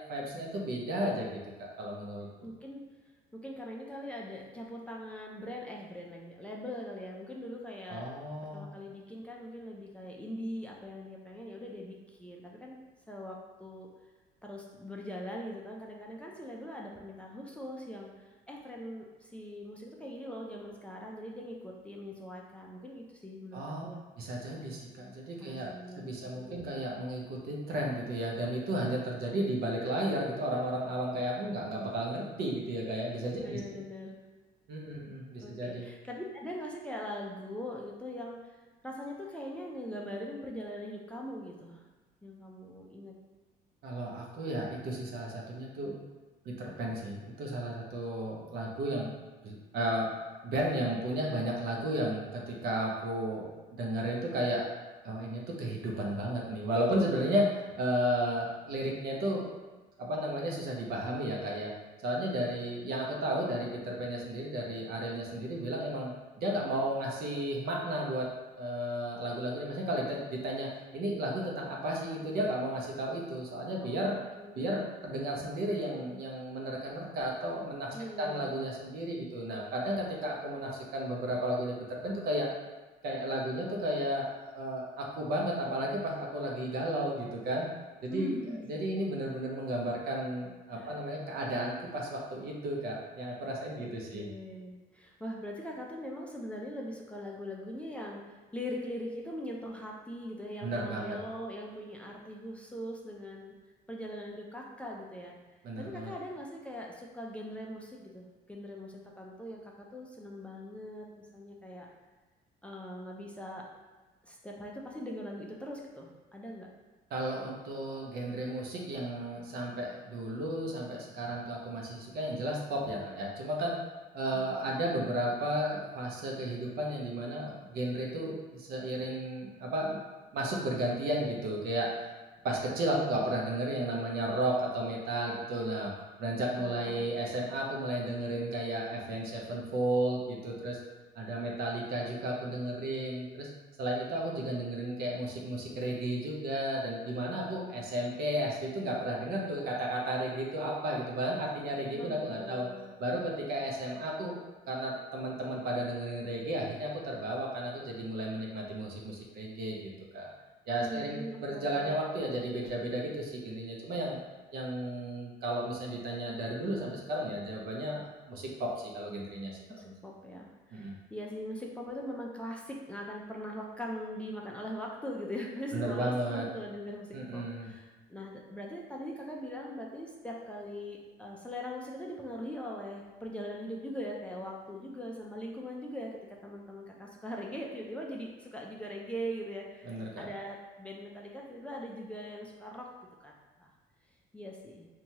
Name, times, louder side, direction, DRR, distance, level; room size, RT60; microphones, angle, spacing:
voice 1, 0.0-2.3 7.9-8.7 23.5-23.9 24.2-33.6 34.7-35.9 43.8-46.0 46.4-49.1 49.4-50.1 50.4-54.7 55.0-59.5 60.0-61.7 62.0-68.3 68.6-74.1 74.6-77.9 78.2-82.5 83.0-87.7 88.0-88.3 88.7-94.3 100.6-101.2 105.6-106.1 117.1-123.8 124.1-130.0 130.3-132.1 132.4-135.9 136.2-140.8 141.1-143.5 143.8-152.7 153.0-154.4 154.7-160.3 160.7-164.2 164.5-169.9 170.7-170.9 175.7-176.5 177.1-177.7 189.9-190.3, right 1 dB, 65° right, -1 dB, 0.6 m, -33 dB
voice 2, 2.4-2.8 3.3-8.0 8.5-12.8 13.1-13.9 14.4-24.0 25.4-26.7 33.4-34.2 35.4-38.6 38.8-41.8 42.2-43.1 73.8-74.7 77.9-78.6 88.1-88.7 90.7-91.0 93.8-103.5 103.9-105.4 105.8-111.9 112.6-113.6 114.2-116.7 124.3-124.8 136.5-137.1 151.9-152.9 160.8-162.0 169.7-192.9 193.2-193.7 194.3-194.9, equal, 5° left, -2 dB, 0.3 m, -41 dB
2.9 x 2.3 x 2.7 m, 1.2 s
cardioid pair, 110°, 17 cm